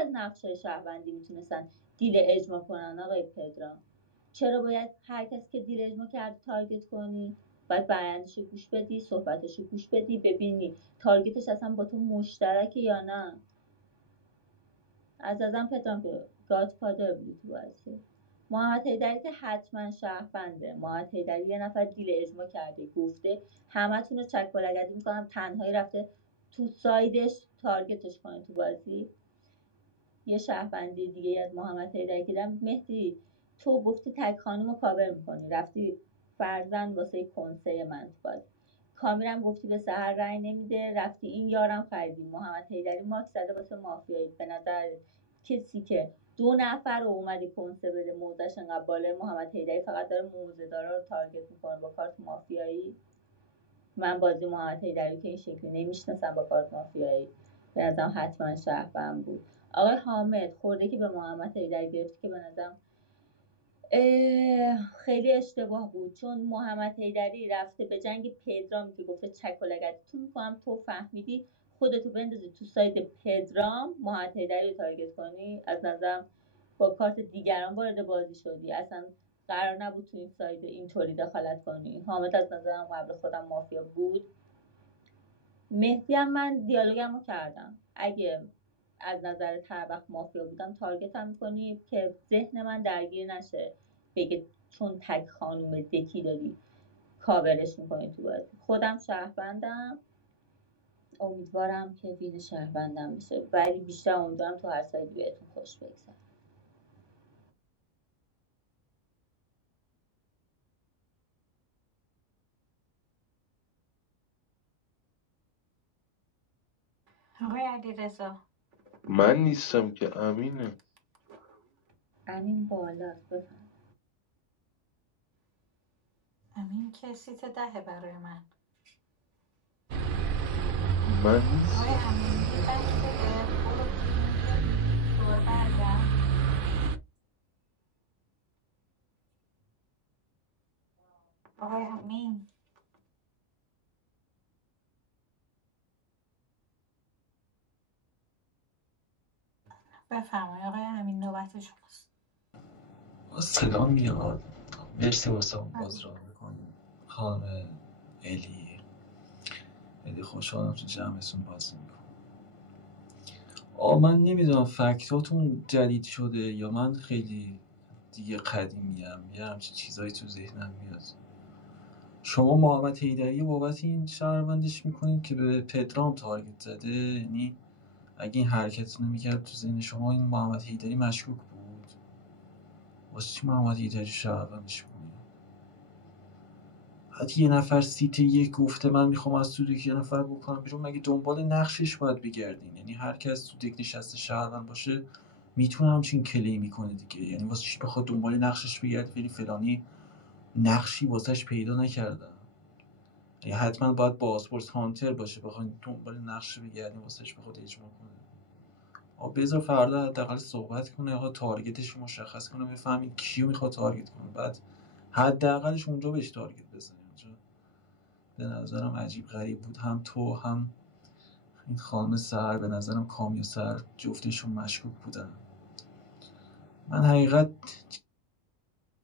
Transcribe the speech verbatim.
نقشه شهروندی میتونستن دیل اجماع کنن آقای پدرام؟ چرا باید هر کسی که دیل اجماع کرد تارگت کنی؟ باید برندش رو گوش بدی، صحبتش رو گوش بدی، ببینی تارگتش اصلا با تو مشترکه یا نه. از ازم پدرام که گادفادر بودی تو بازی. محمد حیدری که حتما شهرونده. محمد حیدری یه نفر دیل اجماع کرده، گفته همتون رو چک بلگدی میکنم، تنهایی رفته تو سایدش تارگتش کنه تو بازی. یه شهروندی دیگه از محمد حیدری که دارم، مهدی تو گفتی تک خانم رو کاور میکنی، رفتی فرزند واسه کنسه من تو بازی. کامیرم گفتی به سحر رای نمیده، رفتی این یارم خریدی. محمد حیدری ماک زده واسه مافیایی. به نظر کسی که دو نفر رو اومده کنسه بده، موزش انقدر بالا، محمد حیدری فقط داره موزه دارا رو تارگت میکنه با کارت مافیایی. من بازی محمد حیدری که این شکلی نمیشناسم با کارت مافیایی. به نظرم حتما شهروند بود. آقای حامد خورده که به محمد حیدری گرفت که به نظرم خیلی اشتباه بود، چون محمد حیدری رفته به جنگ پدرام که گفته چک و لگدتون میکنم، تو فهمیدی خودتو بندازی تو ساید پدرام، محمد حیدری رو تارگت کنی. از نظرم با کارت دیگران وارد بازی شدی، اصلا قرار نبود تو این ساید اینطوری دخالت کنی. حامد از نظرم قبل خودم مافیا بود. مهدی هم من دیالوگمو کردم، اگه از نظر هر وقت مافیا بودم تارگتم میکنی که ذهن من درگیر نشه بگه چون تک خانوم دکی داری کاورش میکنی تو بازی. خودم شهروندم، امیدوارم که وین شهروندم بشه، ولی بیشتر امیدوارم تو هر سایدی بهتون خوش بگذره. آقای علیرضا من نیستم که، امینه. امین بالاست، بفهم. امین که سیت دهه برای من. من نیستم. آقای امین دیدن که بده برو دور برگم. آقای امین بفرمایید. آقای امین نوبت شماست. صدا میاد. مرسی واسه اون باز را میکنم خانم الی. خیلی خوشحالم تو جمعتون بازی میکنم. آه من نمیدونم فکتاتون جدید شده یا من خیلی دیگه قدیمیم، یه همچین چیزایی تو ذهنم میاد. شما محمد حیدری بابت این شهروندش میکنید که به پدرام تارگت زده، یعنی اگه این حرکت نمیکرد تو ذهن شما این محمد حیدری مشکوک بود؟ واسه چی محمد حیدری شهروندش میکنید؟ حتی یه نفر سیت یک گفته من میخوام از تو دک یه نفر بکنم بیرون، مگه دنبال نقشش باید بگردین؟ یعنی هر کس تو دک نشسته شهروند باشه میتونه همچین کلیمی کنه دیگه. یعنی واسه چی بخواد دنبال نقشش بگرده؟ خیلی فلانی نقشی واسش پیدا نکردم. یعنی حتما باید بازپرس هانتر باشه بخواید دنبال نقش بگردین واسش بخواد اجماع کنه. آقا بذار فردا حداقل صحبت کنه، آقا تارگتش رو مشخص کنه، بفهمید کیو میخواد تارگت کنه، بعد حداقلش اونجا بهش تارگت بزنید. اونجا به نظرم عجیب غریب بود، هم تو هم این خانم سحر. به نظرم کامی و سحر جفتشون مشکوک بودن. من حقیقت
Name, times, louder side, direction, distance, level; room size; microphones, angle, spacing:
voice 1, 0.0-1.6 2.0-3.8 4.3-7.3 7.7-10.7 11.0-13.4 15.2-16.2 16.5-18.0 18.5-23.4 23.7-26.0 26.5-28.0 28.2-29.1 30.3-33.1 33.6-35.9 36.4-38.4 39.0-45.0 45.5-46.1 46.4-52.9 54.0-57.3 57.8-59.4 59.7-62.7 63.9-68.9 69.4-71.4 71.8-76.2 76.8-79.1 79.5-84.2 85.7-88.5 89.0-93.7 94.2-94.4 94.8-96.5 97.2-98.4 98.7-100.0 101.2-105.3 105.6-105.9 122.3-123.4, right 3 dB, 30° right, 0.5 m, -31 dB
voice 2, 117.3-118.4 119.0-119.1 121.3-121.6 126.5-128.4 128.9-129.0 131.0-131.2 131.7-134.9 135.2-136.1 141.6-142.5 149.7-152.0 155.7-156.1, right 5 dB, 60° right, 1.5 m, -36 dB
voice 3, 119.1-120.7 131.1-132.0, left 9 dB, 70° left, 0.9 m, -26 dB
sound 1, 129.9-137.0, right 5 dB, 85° right, 1.0 m, -27 dB
voice 4, 152.5-167.6 168.1-202.5 203.4-208.2 209.2-217.4 218.4-220.7 221.2-228.0, left 2 dB, 30° left, 0.7 m, -30 dB
5.3 x 2.0 x 3.3 m
omnidirectional pair, 1.4 m